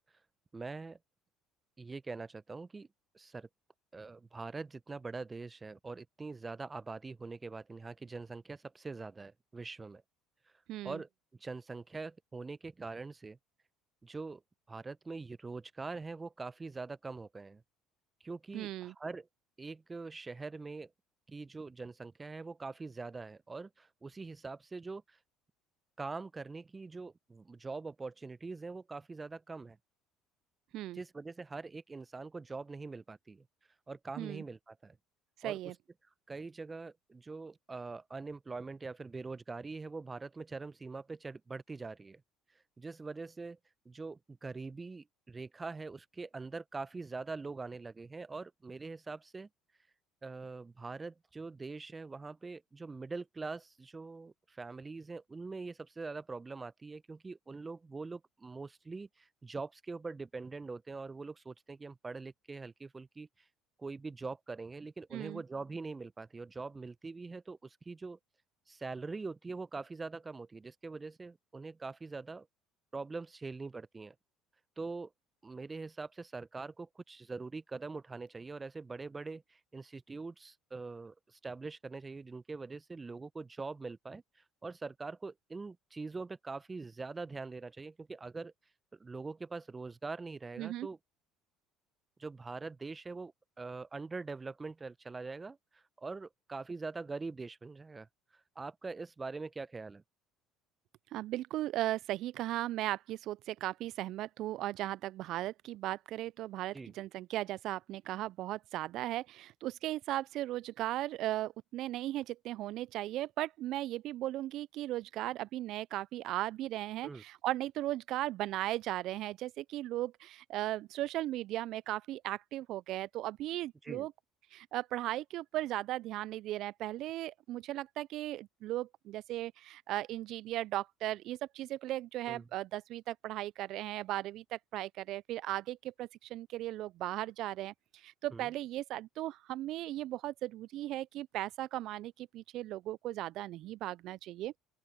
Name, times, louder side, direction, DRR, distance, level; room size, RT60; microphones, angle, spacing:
voice 1, 0.5-1.0 1.8-2.9 3.1-3.5 3.9-10.0 10.8-11.1 11.4-13.4 14.0-14.4 14.7-17.6 18.2-19.3 19.6-20.9 21.3-25.2 26.0-29.8 30.9-33.4 33.9-35.0 35.4-35.6 36.3-42.2 42.8-43.6 43.8-49.5 50.2-63.3 63.8-68.2 68.7-72.5 72.9-74.1 74.8-75.1 75.4-84.2 84.6-88.5 88.9-91.0 92.2-93.3 93.6-98.1 98.6-100.0 106.7-106.9 117.0-117.2 123.8-124.1 132.3-132.5 138.3-138.5, right 3 dB, 25° right, 0.8 m, -43 dB
voice 2, 18.5-18.9 30.7-31.0 34.2-34.4 35.4-35.7 65.1-65.4 90.6-90.9 101.1-124.1 124.5-144.5, right 15 dB, 60° right, 0.3 m, -37 dB
open air
hypercardioid pair, 70°, 0 cm